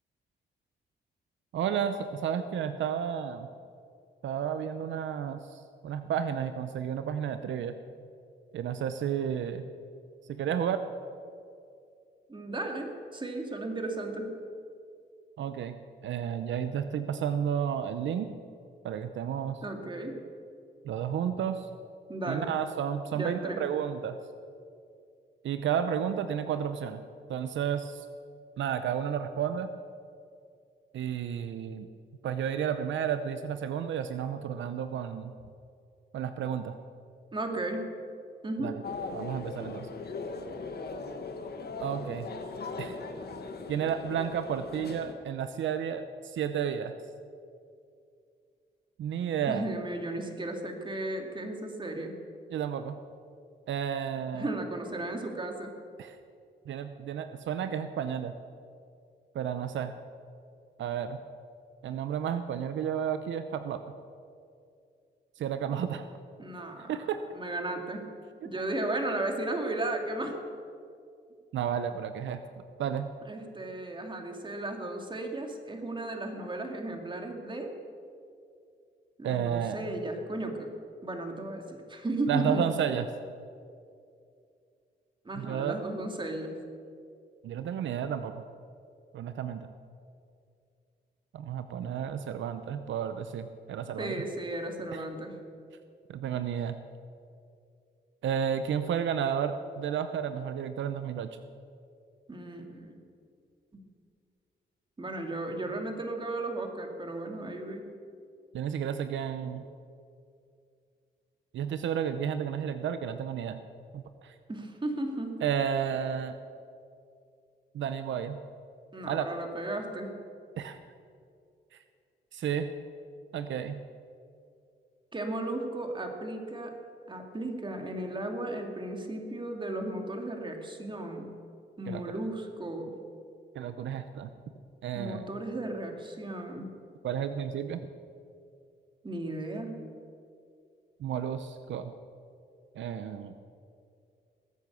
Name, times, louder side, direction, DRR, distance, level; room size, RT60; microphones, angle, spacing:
voice 1, 1.5-3.5 4.2-7.7 8.5-9.6 10.3-10.8 15.4-15.8 16.0-18.3 18.8-19.6 20.8-21.7 22.3-24.2 25.4-27.0 27.3-28.1 28.6-29.7 30.9-31.9 32.2-35.3 36.1-36.8 38.6-38.8 39.1-39.9 41.8-42.3 42.8-43.0 43.7-46.9 49.0-49.6 52.5-53.0 53.7-54.5 56.0-56.2 56.7-58.3 59.3-59.9 60.8-61.2 61.8-63.8 65.4-66.1 66.9-67.2 71.5-72.4 72.8-73.1 79.2-79.8 82.3-83.1 85.3-85.8 87.4-88.4 89.1-89.7 91.3-94.1 94.9-95.0 96.1-96.8 98.2-101.3 108.5-109.6 111.5-113.6 113.9-114.3 115.4-116.4 117.7-118.4 119.0-119.3 120.6-120.8 122.3-122.7 123.3-123.8 131.9-132.0 133.5-134.3 134.8-135.3 137.0-137.8 141.0-141.9 142.8-143.4, right 8 dB, 85° right, 10 dB, 0.7 m, -32 dB
voice 2, 12.3-14.4 19.6-20.2 22.1-22.5 23.1-23.6 37.3-38.0 38.4-38.8 49.5-52.1 54.3-55.7 66.4-67.0 67.3-68.1 68.4-70.4 73.3-77.7 79.2-80.7 81.0-82.6 85.2-86.6 94.0-95.4 102.3-103.0 105.0-107.9 114.5-115.5 118.9-120.2 125.1-126.7 127.1-131.4 131.8-132.9 134.9-136.7 139.0-139.9, right 2 dB, 25° right, 3 dB, 2.4 m, -35 dB
sound 1, 38.8-45.1, left 4 dB, 60° left, 1.4 m, -39 dB
20.0 x 8.5 x 6.9 m, 2.4 s
cardioid pair, 90°, 19 cm